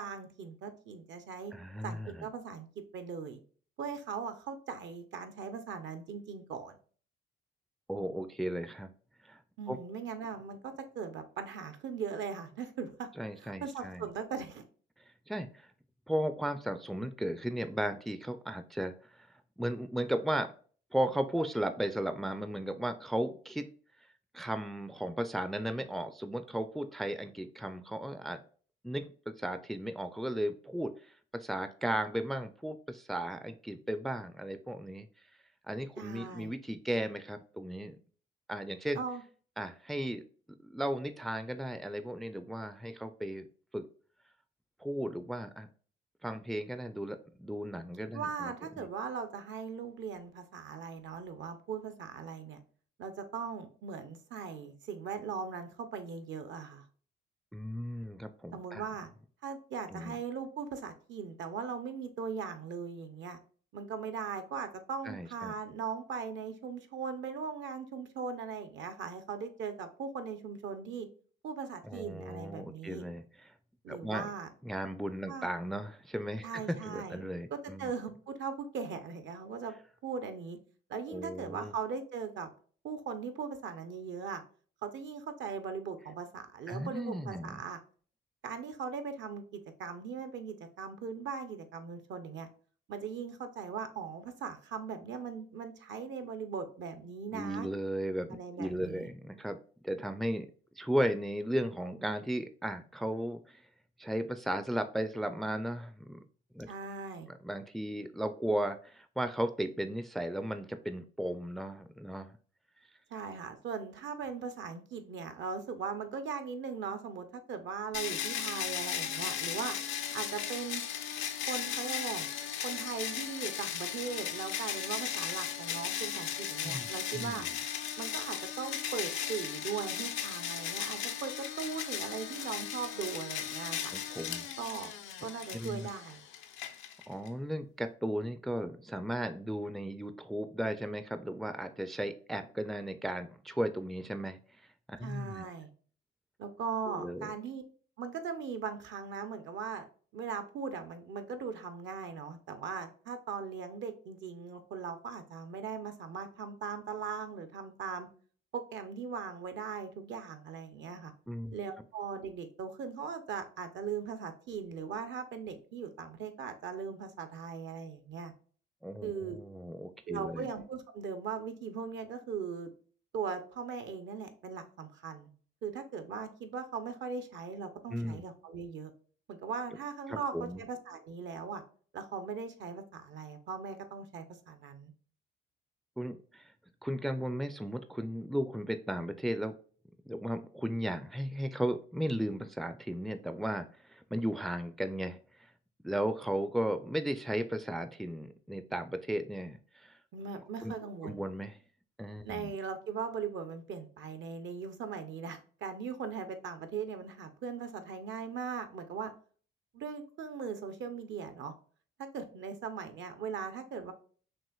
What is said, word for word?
ต่างถิ่นก็ถิ่นจะใช้อภาษาอังกฤษก็า ภาษาอังกฤษไปเลย เพื่อให้เขาอะเข้าใจการใช้ภาษานั้นจริง ๆ ก่อน โอ้ โอเคเลยครับ อืม ผม ไม่งั้นน่ะมันก็จะเกิดแบบปัญหาขึ้นเยอะเลยค่ะ ถ้าเกิดว่า ใมันสัชบ่ สนๆ ๆ ตั้งแต่ เด็ก ใช่ พอความสับสนมันเกิดขึ้นเนี่ย บางทีเขาอาจจะ เหมือน เหมือนกับว่า พอเขาพูดสลับไปสลับมา มันเหมือนกับว่า เขาคิดคำของภาษานั้น ๆ ไม่ออก สมมุติเขาพูดไทย อังกฤษคำ เขาก็อาจนึกภาษาถิ่นไม่ออก เขาก็เลยพูดภาษากลางไปบ้าง พูดภาษาอังกฤษไปบ้าง อะไรพวกนี้ อันนี้ใชคุณมี มี่ วิธีแก้ไหมครับตรงนี้? อ่า อย่างเช่น ก็ อะ ให้ ล เล่านิทานก็ได้ อะไรพวกนี้ หรือว่าให้เขาไปฝึกพูด หรือว่า อะ ฟังเพลงก็ได้ ดู ล ดูหนังก็ได้ ว่า ถอะไรพว้ากเกนิี้ ดว่าเราจะให้ลูกเรียนภาษาอะไรเนาะ หรือว่าพูดภาษาอะไรเนี่ย เราจะต้องเหมือนใส่สิ่งแวดล้อมนั้นเข้าไปเยอะ ๆ อะค่ะ อืม ครับผม อสมมุติา ว่า ถ้าอยากจะให้ยังไง? ลูกพูดภาษาถิ่น แต่ว่าเราไม่มีตัวอย่างเลย อย่างเงี้ย มันก็ไม่ได้ ก็อาจจะต้องพใชา่ ๆ น้องไปในชุมชน ไปร่วมงานชุมชน อะไรอย่างเงี้ยค่ะ ให้เขาได้เจอกับผู้คนในชุมชนที่พูดภาษาอ๋อ ถิ่น อะไรแบบนโอเคี้ เลย แบหรือบว่วา่า งานบุญตถ้า ่าง ๆ เนาะ ใช่ไหม? ใชแบ่ บนั้นเลย ๆ ก็จอะืเจอม ผู้เฒ่าผู้แก่ อะไรอย่างเงี้ย เขาก็จะพูดอันนี้ แล้วยอิ๋งถ้าเกิดว่า เอ ขาได้เจอกับผู้คนที่พูดภาษานั้นเยอะ ๆ อะ เขาจะยิ่งเข้าใจบริบทของภาษา แล้อวบริบทภาษาา อะ การที่เขาได้ไปทำกิจกรรมที่มันเป็นกิจกรรมพื้นบ้าน กิจกรรมชุมชน อย่างเงี้ย มันจะยิ่งเข้าใจว่า อ๋อ ภาษาคำแบบเนี้ย มัน มันใช้ในบริบทแบบนี้ดนะ ีเลย แบบอะไรแดบีบนเลยี้ นะครับ จะทำให้ช่วยในเรื่องของการที่ อะ เขาใช้ภาษาสลับไปสลับมาเนาะ อืม นใชะ ่ บ บางทีเรากลัวว่า เขาติดเป็นนิสัย แล้วมันจะเป็นปมเนาะ เนาะ ใช่ค่ะ ส่วนถ้าเป็นภาษาอังกฤษเนี่ย เรารู้สึกว่า มันก็ยากนิดหนึ่งเนาะ สมมุติถ้าเกิดว่า เราอยู่ที่ไทย อะไรอย่างเงี้ย หรือว่าอาจจะเป็นคน เขาเรียกอะไรอะ คนไทยที่อยู่ต่างประเทศ แล้วกลายเป็นว่า ภาษาหลักของน้องเป็นภาษาอังกฤษ อย่างเงี้ย เราคิดว่า อืม มันก็อาจจะต้องเปิดสื่อด้วยให้ฟัง อะไรเงี้ย อาจจะเปิดการ์ตูน หรืออะไรที่น้องชอบดู อะไรอย่างเงี้ยคค่ระ ับผม ก็ ก็น่าจะช่วยได้ อ๋อ เรื่องการ์ตูนนี่ก็สามารถดูในยูทูบได้ใช่ไหมครับ? หรือว่าอาจจะใช้แอปก็ได้ในการช่วยตรงนี้ใช่ไหม? อา ใช่ แล้วก็ดีเลย การที่ มันก็จะมีบางครั้งนะ เหมือนกับว่าเวลาพูดอะ มัน มันก็ดูทำง่ายเนาะ แต่ว่าถ้าตอนเลี้ยงเด็กจริง ๆ คนเราก็อาจจะไม่ได้มาสามารถทำตามตาราง หรือทำตามโปรแกรมที่วางไว้ได้ทุกอย่าง อะไรอย่างเงี้ยค่ะ อืม แล้วครับ พอเด็ก ๆ โตขึ้น เขาอาจจะ อาจจะลืมภาษาถิ่น หรือว่าถ้าเป็นเด็กที่อยู่ต่างประเทศ ก็อาจจะลืมภาษาไทย อะไรอย่างเงี้ย อ๋อ คือโอเคเราก็ยังเลย พูดคำเดิมว่า วิธีพวกเนี้ย ก็คือตัวพ่อแม่เองนั่นแหละเป็นหลักสำคัญ คือถ้าเกิดว่า คิดว่าเขาไม่ค่อยได้ใช้ เราก็ต้อองใช้ืม กับเขาเยอะ ๆ เหมือนกับว่า ถ้าข้าคงนอกเขาใช้รับผม ภาษานี้แล้วอะ แล้วเขาไม่ได้ใช้ภาษาอะไรอะ พ่อแม่ก็ต้องใช้ภาษานั้น คุณ คุณกังวลไหม? สมมุติคุณ ลูกคุณไปต่างประเทศ แล้วแบบว่าคุณอยากให้ ให้เขาไม่ลืมภาษาถิ่นเนี่ย แต่ว่ามันอยู่ห่างกันไง แล้วเขาก็ไม่ได้ใช้ภาษาถิ่นในต่างประเทศเนี่ย ไม่ ไม่ค่อยกังวล กังวลไหม? อใน า เราคิดว่าบริบทมันเปลี่ยนไปใน ในยุคสมัยนี้นะ การที่คนไทยไปต่างประเทศเนี่ย มันหาเพื่อนภาษาไทยง่ายมาก เหมือนกับว่า ด้วยเครื่องมือ Social Media เนาะ ถ้าเกิดในสมัยเนี้ย เวลาถ้าเกิดว่า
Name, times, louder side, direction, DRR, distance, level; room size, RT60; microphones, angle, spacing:
voice 1, 0.0-1.5 1.8-2.7 2.9-3.4 3.8-6.8 9.6-13.1 13.4-14.6 36.0-36.5 38.9-39.2 48.1-52.6 53.0-56.8 58.5-59.1 59.4-63.4 63.7-71.1 71.4-73.0 73.8-74.5 75.3-75.5 76.4-77.2 77.5-79.7 80.0-80.6 80.9-82.5 82.8-84.4 84.8-87.8 88.4-92.5 92.9-97.7 98.3-99.1 106.7-107.3 113.1-119.8 120.1-120.8 121.5-122.3 122.6-127.5 128.0-133.9 134.6-134.9 135.2-136.2 145.0-145.7 146.4-147.6 148.0-149.9 150.1-158.1 158.5-161.1 161.5-168.3 169.0-169.4 170.1-172.7 173.1-175.3 175.6-178.9 179.3-181.6 181.9-184.9 200.1-201.2 202.2-209.1 209.7-211.5 212.0-213.9, right 6 dB, 70° right, 9 dB, 0.7 m, -39 dB
voice 2, 1.5-2.3 7.9-8.9 9.2-9.4 9.7-9.8 13.2-14.1 15.3-15.7 16.1-19.3 19.6-20.5 20.9-23.7 24.3-28.4 28.8-35.1 35.7-38.0 38.5-39.0 39.6-40.2 40.6-43.5 43.7-43.9 44.8-45.7 46.2-48.9 57.5-58.8 59.9-60.2 65.0-65.5 71.8-73.2 73.9-74.3 74.6-77.9 81.1-81.7 86.7-87.6 97.3-98.3 98.6-99.6 99.8-100.5 100.8-103.7 104.0-106.2 106.5-106.7 107.3-112.4 126.6-126.9 127.1-127.4 133.9-134.4 135.2-135.9 137.1-144.4 144.9-145.4 146.9-147.3 161.3-161.5 168.8-170.5 177.9-178.2 180.1-180.6 186.0-186.5 186.8-189.5 190.1-195.5 195.8-200.0 200.6-201.5 202.0-202.5, equal, ahead, 9 dB, 0.3 m, -35 dB
sound 1, 117.9-137.3, left 9 dB, 85° left, 0.6 m, -37 dB
6.2 x 2.5 x 2.3 m, 0.43 s
cardioid pair, 90°, 20 cm